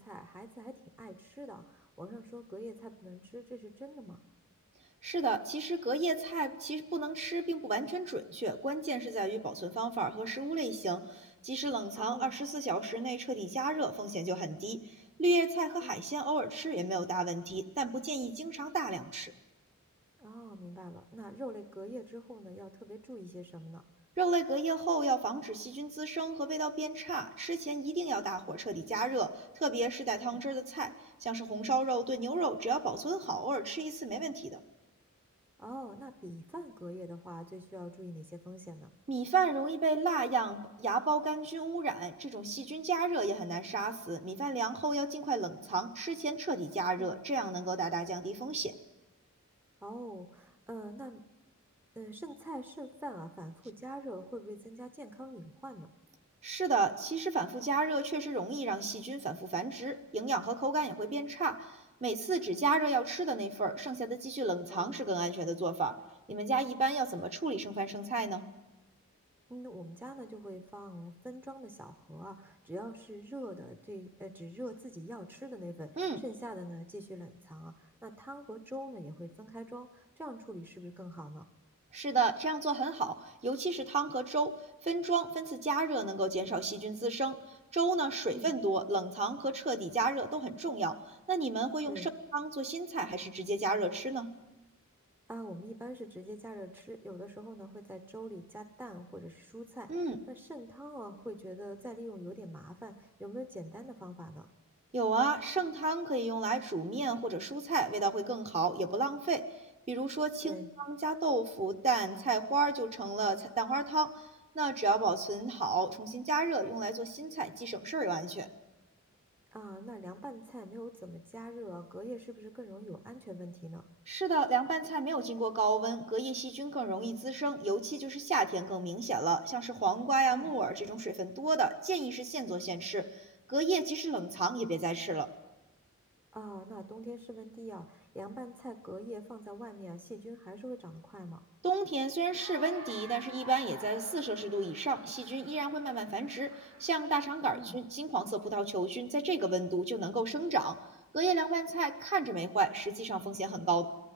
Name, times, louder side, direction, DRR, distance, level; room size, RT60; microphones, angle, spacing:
voice 1, 0.0-4.2 11.9-12.3 15.8-16.0 20.2-23.8 30.2-30.4 35.6-38.9 47.0-47.2 49.8-51.2 52.0-55.9 64.7-65.0 69.5-81.5 88.3-88.5 91.9-92.1 95.3-104.5 110.4-110.7 119.5-123.8 130.3-130.5 136.3-141.4 147.5-147.8, equal, 10° right, 7 dB, 1.0 m, -45 dB
voice 2, 5.0-14.8 15.2-19.3 24.2-30.9 31.2-34.6 39.1-48.8 56.4-65.9 66.3-68.4 76.0-76.2 81.9-84.5 84.8-87.4 87.7-91.0 91.3-94.3 99.9-100.2 104.9-109.4 109.9-114.1 114.5-118.5 124.1-135.3 141.6-150.8 151.1-153.9, right 3 dB, 30° right, 6 dB, 1.2 m, -32 dB
Cheering / Applause, 142.3-147.4, right 3 dB, 70° right, 2.8 m, -49 dB
22.5 x 14.5 x 9.4 m, 1.0 s
head